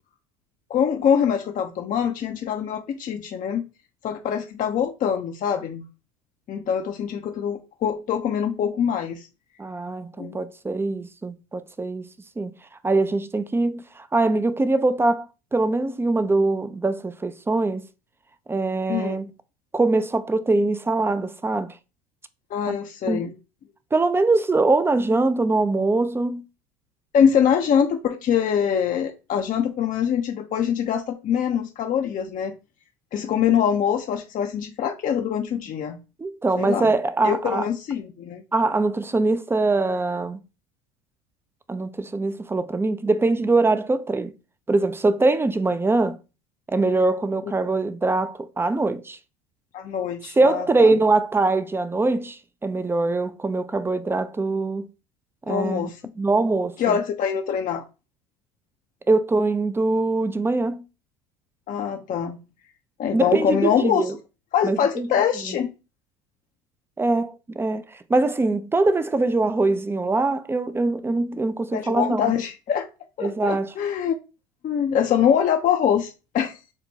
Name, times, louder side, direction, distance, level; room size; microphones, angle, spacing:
voice 1, 0.7-3.6 4.0-5.8 6.5-9.3 10.2-10.4 18.9-19.2 22.5-23.3 27.1-32.6 33.1-36.0 36.6-36.9 37.2-38.4 49.7-50.9 55.5-56.0 56.8-57.8 61.7-62.4 63.0-64.0 64.5-65.7 71.7-72.9 73.2-74.1 74.6-76.6, left 8 dB, 40° left, 0.5 m, -24 dB
voice 2, 9.6-12.1 12.4-12.5 12.8-15.3 15.5-17.9 18.5-19.3 19.7-21.8 22.7-22.8 23.1-23.3 23.9-26.4 36.2-37.7 38.5-40.4 41.7-44.3 44.7-46.2 46.7-49.2 50.4-54.9 55.5-55.9 56.2-57.0 59.1-60.8 63.1-64.2 64.6-65.1 65.4-65.6 67.0-72.3 73.2-73.7, right 3 dB, 10° right, 0.4 m, -22 dB
6.0 x 2.2 x 2.7 m
hypercardioid pair, 75°, 21 cm